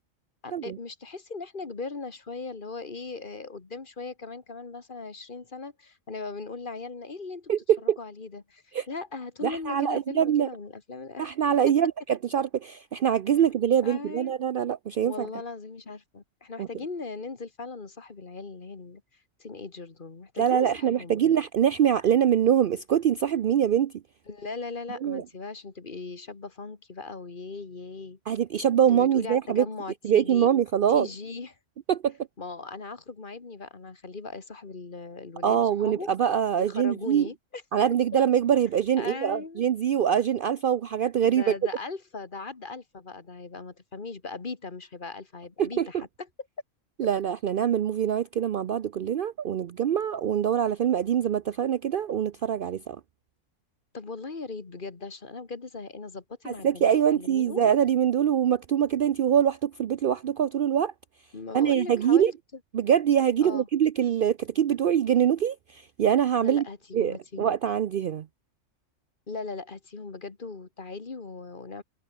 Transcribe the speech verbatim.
أ- أ- تمام. مش تحسي ان احنا كبرنا شوية اللي هو ايه، آه، قدام شوية كمان كمان مثلا عشرين سنة، هنبقى بنقول لعيالنا ايه اللي انتوا بتتفرجوا عليه ده؟ لا هاتوا ده إحنا لنا كده على فيلم أيامنا، كده من الافلام ده ال- إحنا على أيامنا كانت مش عارفة إيه، إحنا عجزنا كده ليه يا بنتي؟ لا، لا، آه، لا، لا، لأ، مش هينفع والله كده. العظيم مش عارفة، احنا محتاجين ننزل فعلا نصاحب العيال اللي هي التين ايجر دول، لا، محتاجين لا، لا، إحنا نصاحبهم محتاجين بجد. نح نحمي عقلنا منهم. اسكتي، نصاحب مين يا بنتي؟ لا لا لا لا، ما لا، تسيبهاش عشان تبقي شابة فانكي بقى وياه ياه. هتبقي شابة تبقي ومامي بتقولي إزاي على يا حبيبتي؟ التجمع أنتِ بقيتِ تيجي مامي خلاص. تيجي. ما هو انا هخرج مع ابني بقى، انا هخليه بقى يصاحب ال- الولاد آه، صحابه ونبقى بقى Gen Z. ويخرجوني. على ابنِك ده لمّا يكبر هيبقى Gen إيه بقى؟ ايوه، Gen Z وGen Alpha وحاجات غريبة ده ده كده. الفا، ده عدى الفا بقى، ده هيبقى ما تفهميش بقى بيتا، مش هيبقى الفا، هيبقى بيتا حتى. لا، لا، إحنا نعمل movie night كده مع بعض كلنا، ونتجمّع وندوّر على فيلم قديم زي ما اتفقنا كده ونتفرج عليه سوا. طب والله يا ريت بجد، عشان انا بجد زهقانه، ظبطي مع حاساكِ البنات أيوه أنتِ كلميهم. زهقانة اليومين دول ومكتومة كده أنتِ وهو لوحدكم في البيت لوحدكم طول الوقت. ما أنا يا بقول لك هاجي لِك حاولت. بجد، يا هاجي لِك اه، واجيب لِك الكتاكيت بتوعي يجننوكِ، يا أنا لا هاعمل لا، لِك هاتيهم هاتيهم. وقت عندي هنا. لا لا لا، هاتيهم بجد وتعالي و- ونعمل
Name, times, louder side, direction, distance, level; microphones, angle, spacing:
voice 1, 0.4-7.5 7.8-11.3 11.7-11.8 13.8-14.3 15.0-19.0 19.4-21.4 24.3-28.2 28.9-30.5 30.9-31.6 32.4-36.1 36.6-37.6 39.0-39.6 41.2-46.1 53.9-57.7 61.3-62.3 63.4-63.7 66.4-67.6 69.3-71.8, left 4 dB, 40° left, 1.7 m, -39 dB
voice 2, 7.5-8.0 8.7-8.8 9.4-10.5 11.2-15.3 16.6-16.7 20.4-23.9 25.0-25.2 28.3-29.6 30.0-31.1 31.9-32.1 35.4-37.3 37.7-41.5 45.6-46.0 47.0-53.0 56.5-60.9 61.5-62.3 62.7-66.6 66.9-68.3, right 9 dB, 55° right, 0.6 m, -24 dB
omnidirectional pair, 1.3 m